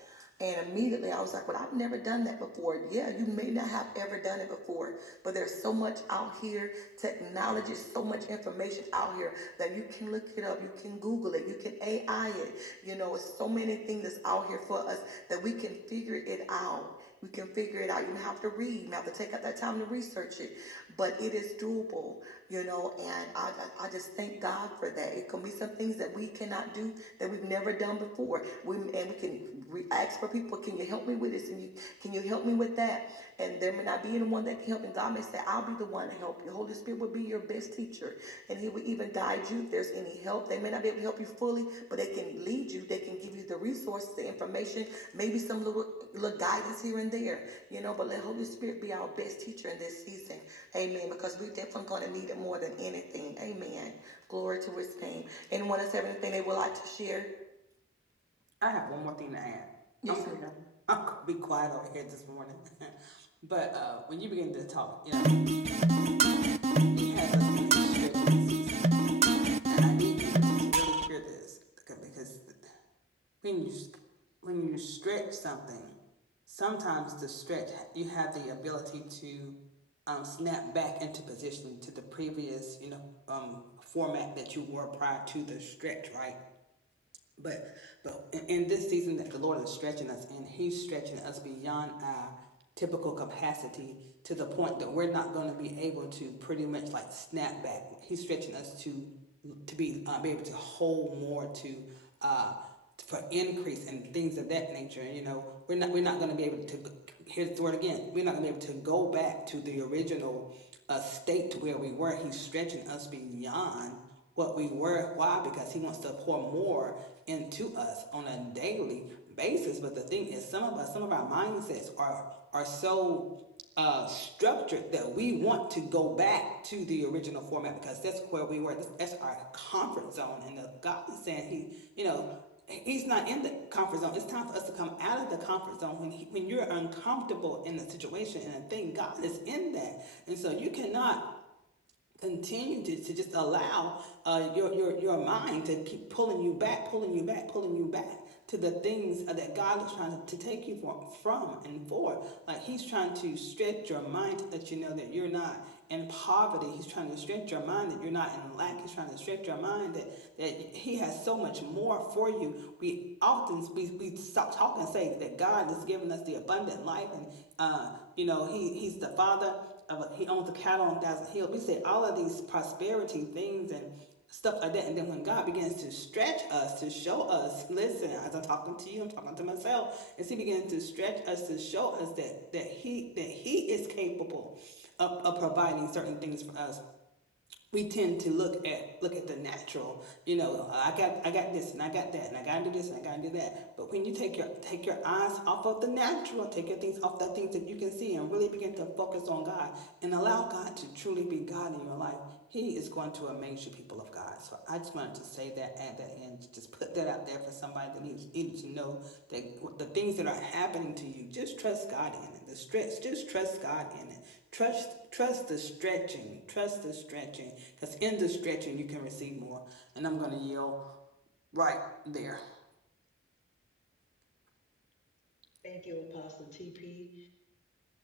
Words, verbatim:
And immediately I was like, well, I've never done that before. Yeah, you may not have ever done it before, but there's so much out here, technology, so much information out here that you can look it up, you can Google it, you can A I it. You know, it's so many things that's out here for us that we can figure it out. We can figure it out. You don't have to read. You have to take out that time to research it. But it is doable, you know, and I, I, I just thank God for that. It can be some things that we cannot do that we've never done before. We, and we can re ask for people, can you help me with this? And you, can you help me with that? And there may not be anyone that can help. And God may say, I'll be the one to help you. The Holy Spirit will be your best teacher. And he will even guide you if there's any help. They may not be able to help you fully, but they can lead you. They can give you the resources, the information, maybe some little, little guidance here and there, you know, but let Holy Spirit be our best teacher in this season. Amen. Because we're definitely going to need it more than anything. Amen. Glory to his name. Anyone else have anything they would like to share? I have one more thing to add. Yes, I'm, gonna, I'm going to be quiet over here this morning. But uh, when you begin to talk, you know, he has us in this season. And I need you to really hear this. Because when you, when you stretch something, sometimes the stretch, you have the ability to um, snap back into position to the previous, you know, um, format that you were prior to the stretch, right? But but in, in this season that the Lord is stretching us in, he's stretching us beyond our typical capacity to the point that we're not going to be able to pretty much like snap back. He's stretching us to to be, uh, be able to hold more to uh, for increase and things of that nature. You know, we're not we're not going to be able to, here's the word again, we're not going to be able to go back to the original uh, state where we were. He's stretching us beyond what we were. Why? Because he wants to pour more into us on a daily basis. But the thing is, some of us, some of our mindsets are are so uh, structured that we want to go back to the original format because that's where we were. That's our comfort zone. And the God is saying he, you know, he's not in the comfort zone. It's time for us to come out of the comfort zone. When he, when you're uncomfortable in a situation and a thing, God is in that. And so you cannot continue to, to just allow uh, your, your, your mind to keep pulling you back, pulling you back, pulling you back to the things that God is trying to, to take you from, from and for. Like he's trying to stretch your mind to let you know that you're not in poverty. He's trying to stretch your mind that you're not in lack. He's trying to stretch your mind that, that he has so much more for you. We often, we, we stop talk and say that God has given us the abundant life and, uh, you know, he, he's the Father. He owns the cattle on thousand hills. We say all of these prosperity things and stuff like that. And then when God begins to stretch us, to show us, listen, as I'm talking to you, I'm talking to myself, as he begins to stretch us to show us that, that, he, that he is capable of, of providing certain things for us, we tend to look at look at the natural. You know, I got I got this and I got that and I gotta do this and I gotta do that. But when you take your take your eyes off of the natural, take your things off the things that you can see and really begin to focus on God and allow God to truly be God in your life, he is going to amaze you, people of God. So I just wanted to say that, add that in, just put that out there for somebody that needs, needs to know that the things that are happening to you, just trust God in it. The stretch, just trust God in it. Trust, trust the stretching, trust the stretching, because in the stretching you can receive more. And I'm going to yield right there. Thank you, Apostle T P.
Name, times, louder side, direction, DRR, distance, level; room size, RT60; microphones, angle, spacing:
voice 1, 0.0-45.8 46.1-57.3 60.0-60.5, equal, 20° right, 4 dB, 3.3 m, -36 dB
voice 2, 58.6-59.7 60.1-60.3 60.6-65.4 66.9-68.8 69.7-71.6 71.9-72.3 72.6-72.8 73.4-73.9 74.4-75.9 76.5-79.5 80.1-83.0 83.3-83.6 83.9-86.3 87.4-92.3 92.8-94.0 94.2-99.1 99.4-102.7 103.1-106.9 107.3-114.0 114.4-123.2 123.8-132.4 132.7-141.2 142.2-167.9 168.2-169.6 169.9-173.9 174.3-186.8 187.7-202.2 202.5-209.0 209.3-214.9 215.1-221.0 221.5-221.8 222.0-222.6, right 2 dB, 65° right, 7 dB, 3.6 m, -34 dB
sound 1, 65.1-71.1, right 2 dB, 35° right, 0.8 m, -27 dB
voice 3, 225.6-227.3, left 1 dB, 40° left, 2 dB, 5.1 m, -45 dB
21.5 x 16.5 x 9.7 m, 0.84 s
head